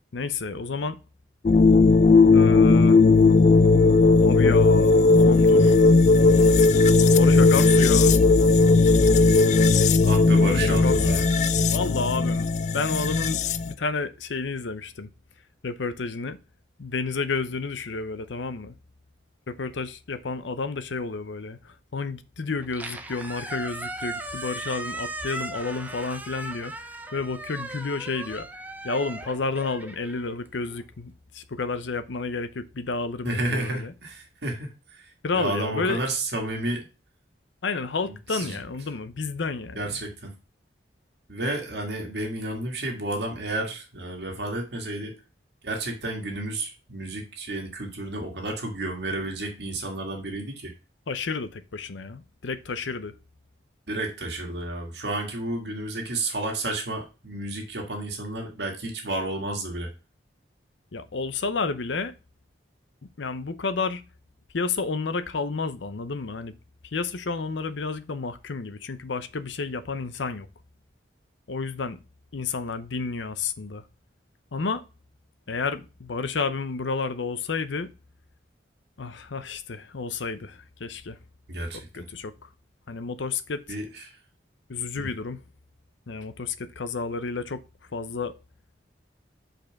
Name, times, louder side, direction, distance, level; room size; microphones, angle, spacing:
voice 1, 0.1-1.0 2.3-3.0 4.2-5.8 7.2-8.2 10.4-11.2 11.7-13.4 13.7-15.1 15.6-16.4 16.8-18.8 19.5-26.7 27.1-28.5 28.8-33.9 35.2-36.0 37.6-40.0 51.1-53.1 60.9-62.1 63.0-64.0 64.5-66.5 66.8-70.5 71.5-72.0 72.3-73.8 74.5-74.8 75.5-77.9 79.0-81.2 81.9-82.5 82.9-83.6 84.7-85.4 86.1-87.6 87.9-88.3, left 4 dB, 80° left, 0.7 m, -30 dB
sound 1, 1.4-13.7, left 3 dB, 40° left, 0.3 m, -17 dB
voice 2, 10.0-11.2 33.2-36.9 38.1-38.6 39.8-40.4 41.3-45.2 45.6-50.7 53.9-59.9 81.5-82.1 83.7-84.2 85.0-85.1, right 2 dB, 65° right, 1.8 m, -31 dB
Squeak, 22.6-30.8, right 2 dB, 10° right, 0.5 m, -37 dB
5.4 x 4.3 x 5.8 m
head